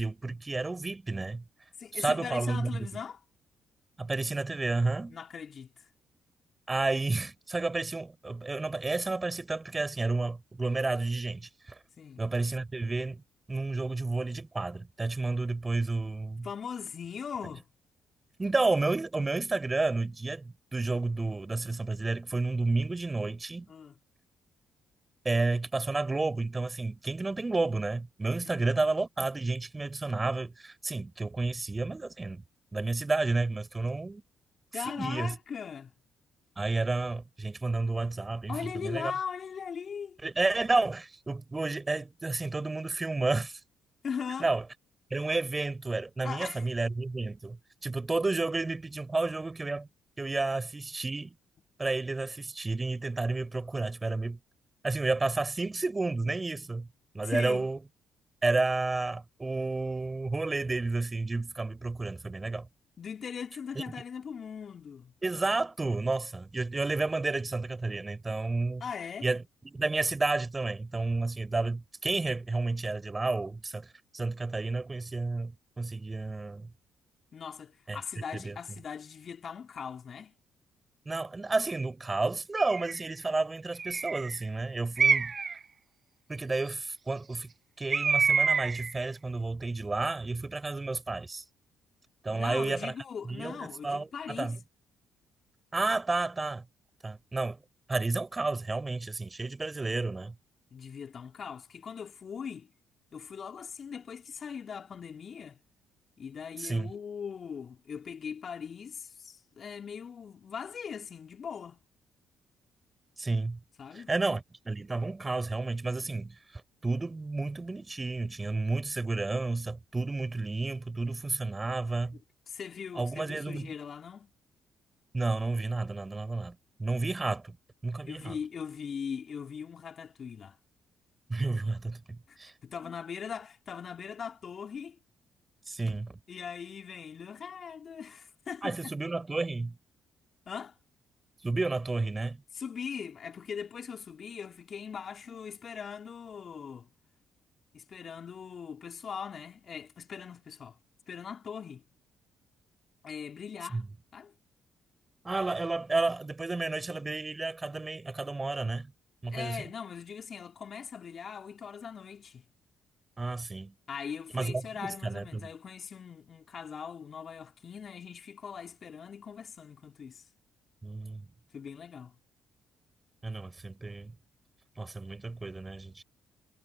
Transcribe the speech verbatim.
porque era o V I P, né? Sim, esse Sabe o apareceu Paulo na Guedes? televisão? Apareci na T V, aham. Não acredito. Aí, só que eu apareci um, eu eu não, essa eu não apareci tanto porque assim, era um aglomerado de gente. Eu Sim. apareci na T V num jogo de vôlei de quadra. Até te mando depois o. Famosinho? Então, o meu, o meu Instagram, no dia do jogo do, da seleção brasileira, que foi num domingo de noite, Hum, é, que passou na Globo. Então, assim, quem que não tem Globo, né? Meu Instagram sim. tava lotado de gente que me adicionava, sim, que eu conhecia, mas assim, da minha cidade, né? Mas que eu não seguia, assim. Caraca! Aí era gente mandando no WhatsApp, enfim, Olha foi ele bem legal. lá, olha ele ali. É, não, eu- hoje, é, assim, todo mundo filmando. Aham. Não, era um evento, era, na minha Ah, família era um evento. Tipo, todo jogo eles me pediam qual jogo que eu ia, que eu ia assistir pra eles assistirem e tentarem me procurar. Tipo, era meio, assim, eu ia passar cinco segundos, nem isso. Mas era sim. o, era o rolê deles, assim, de ficar me procurando. Foi bem legal. Do interior de Santa Catarina pro mundo. Exato! Nossa, eu, eu levei a bandeira de Santa Catarina, então. Ah, E é? é da minha cidade também. Então, assim, dava, quem re- realmente era de lá, ou de Santa, Santa Catarina, eu conhecia, conseguia Nossa, é, a cidade, perceber, a assim. cidade devia estar um caos, né? Não, assim, no caos, não, mas assim, eles falavam entre as pessoas, assim, né? Eu fui. um- Porque daí eu, f- quando- eu fiquei uma semana a mais de férias quando eu voltei de lá e eu fui pra casa dos meus pais. Então lá eu Não, eu ia pra casa digo, e o não, eu digo pessoal. Ah, tá. Paris. Ah, tá, tá, tá. Não, Paris é um caos, realmente, assim, cheio de brasileiro, né? Devia estar um caos. Que quando eu fui, eu fui logo assim, depois que saí da pandemia. E daí Sim. eu eu peguei Paris é, meio vazia, assim, de boa, Sim. sabe? É, não, ali tava um caos, realmente, mas assim, tudo muito bonitinho, tinha muita segurança, tudo muito limpo, tudo funcionava. Você viu, você Algumas viu vezes eu... sujeira lá, não? Não, não vi nada, nada, nada, nada. Não vi rato, nunca vi Eu rato. vi, eu vi, eu vi um ratatouille lá. Eu vi rato também. Eu tava na beira da, tava na beira da torre, Sim. e aí vem Lorado. Ah, você subiu na torre? Hã? Subiu na torre, né? Subi, é porque depois que eu subi, eu fiquei embaixo esperando, esperando o pessoal, né? É, esperando o pessoal, esperando a torre, é, brilhar, Sim. sabe? Ah, ela, ela, ela, depois da meia-noite ela brilha a cada, mei, a cada uma hora, né? Uma coisa É, assim. não, mas eu digo assim, ela começa a brilhar às oito horas da noite. Ah, sim. Aí eu Mas foi ela esse horário pisca, mais ou né? menos. Aí eu conheci um, um casal nova-iorquino e a gente ficou lá esperando e conversando enquanto isso. Hum. Foi bem legal. É, não, é sempre. Nossa, é muita coisa, né, gente?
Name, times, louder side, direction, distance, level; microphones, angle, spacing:
voice 1, 0.0-1.4 1.9-2.9 4.0-5.2 6.7-11.8 12.2-13.2 13.5-16.5 18.4-23.7 25.2-32.4 32.7-34.2 34.7-35.3 36.6-39.1 40.2-43.6 44.4-44.6 45.1-49.9 50.2-51.3 51.8-54.4 54.8-56.9 57.1-57.8 58.4-62.7 63.8-63.9 65.2-68.8 69.2-76.7 77.9-78.0 78.3-78.6 81.1-85.3 86.3-87.5 87.8-91.4 92.2-92.9 93.2-94.6 95.7-96.6 97.0-97.6 97.9-100.3 106.6-106.9 113.2-113.6 113.9-122.2 122.9-123.7 125.1-127.6 127.8-128.4 131.3-132.5 135.7-136.2 138.6-139.8 141.4-142.4 153.7-153.8 155.2-158.9 159.2-159.7 163.2-163.7 164.3-165.5 170.8-171.2 173.2-174.1 174.8-176.0, right 3 dB, 25° right, 5.9 m, -31 dB
voice 2, 1.8-3.2 5.1-5.9 12.0-12.2 16.4-17.7 23.7-24.0 28.4-28.7 34.7-35.9 38.5-40.2 44.0-44.5 46.2-46.6 57.2-57.7 63.0-65.1 68.8-69.3 77.3-80.3 92.3-94.6 100.7-102.7 103.1-105.6 106.2-111.8 113.8-114.1 122.5-124.3 128.1-130.6 132.3-135.0 136.3-138.9 140.5-140.7 142.5-146.9 147.7-150.8 151.1-151.8 153.0-153.8 154.1-154.3 159.3-162.4 163.9-170.3 171.5-172.1, left 7 dB, 50° left, 3.5 m, -40 dB
Bird, 82.6-83.0 83.8-84.3 85.0-85.6 87.9-88.9, right 5 dB, 40° right, 1.0 m, -26 dB
hypercardioid pair, 50°, 0 cm